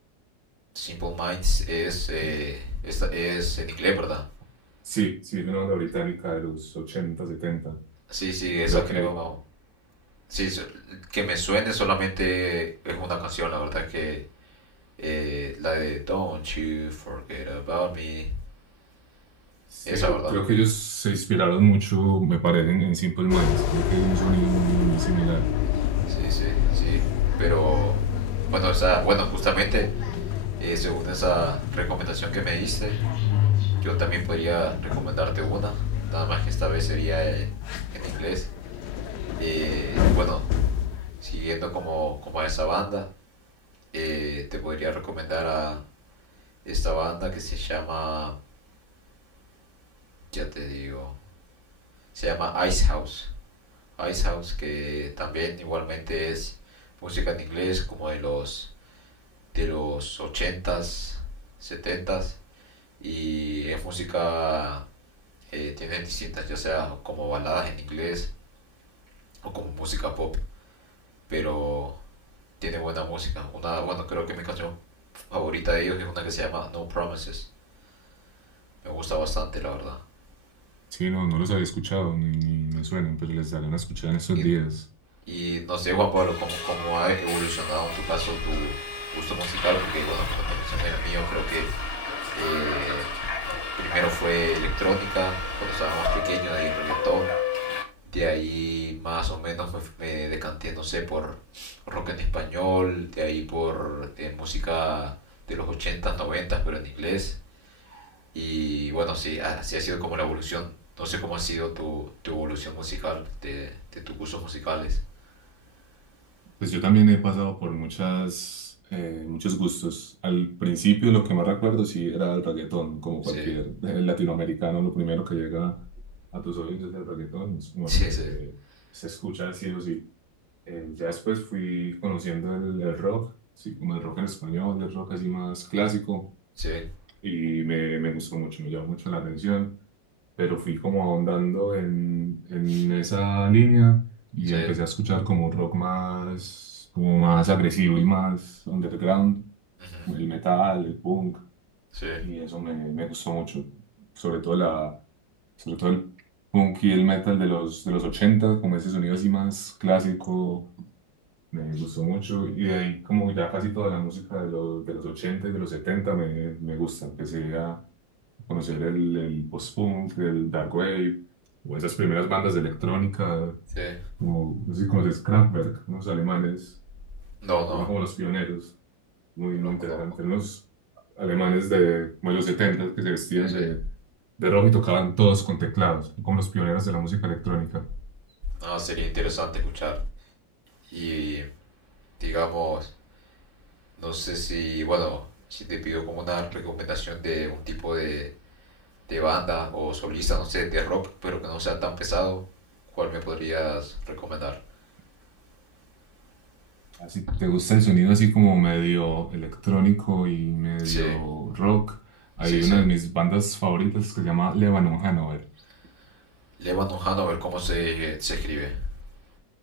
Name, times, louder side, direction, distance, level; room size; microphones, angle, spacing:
voice 1, 0.7-4.2 8.1-9.4 10.3-14.2 15.0-18.3 19.9-20.3 26.1-27.1 27.4-28.0 28.5-30.3 30.6-33.0 33.8-35.8 36.1-37.4 37.9-38.5 39.4-40.4 41.2-43.0 43.9-45.8 46.7-48.3 50.3-51.1 52.1-53.3 54.0-58.7 59.5-61.2 61.6-62.3 62.6-62.7 63.0-64.8 65.5-68.3 69.4-70.3 71.3-72.0 72.6-74.7 75.3-77.5 78.8-80.0 84.4-84.5 85.3-88.7 89.1-93.0 93.8-97.8 98.1-105.1 105.5-107.3 107.8-110.7 111.0-115.0 123.2-123.5 127.9-128.4 136.6-136.8 142.7-142.8 144.5-144.7 149.8-150.1 151.9-152.2 161.8-161.9 173.8-174.0 177.4-177.9 179.5-180.0 183.4-183.6 188.6-189.9 190.9-191.5 192.2-192.9 194.0-195.2 195.5-198.3 199.1-202.4 202.9-204.6 207.3-207.4 210.8-211.2 212.4-212.8 216.6-218.8, right 1 dB, 70° right, 3.0 m, -28 dB
voice 2, 4.9-7.8 8.7-9.1 19.7-25.5 81.0-84.9 116.6-125.8 126.3-128.5 128.9-130.0 130.7-133.3 133.6-136.3 137.2-139.7 140.4-144.0 144.3-149.4 150.1-151.4 152.2-153.7 154.2-154.9 155.7-156.1 156.5-160.6 161.5-167.8 168.5-171.2 171.6-173.6 174.2-176.7 177.7-178.7 179.4-180.6 181.2-183.8 184.4-187.9 207.0-212.0 212.4-215.4, right 7 dB, 85° right, 2.0 m, -25 dB
sound 1, 23.3-42.0 42.3-42.6, left 11 dB, 70° left, 1.0 m, -26 dB
Subway metro underground, 86.2-97.8, left 4 dB, 35° left, 1.3 m, -30 dB
13.0 x 4.6 x 3.4 m
omnidirectional pair, 2.0 m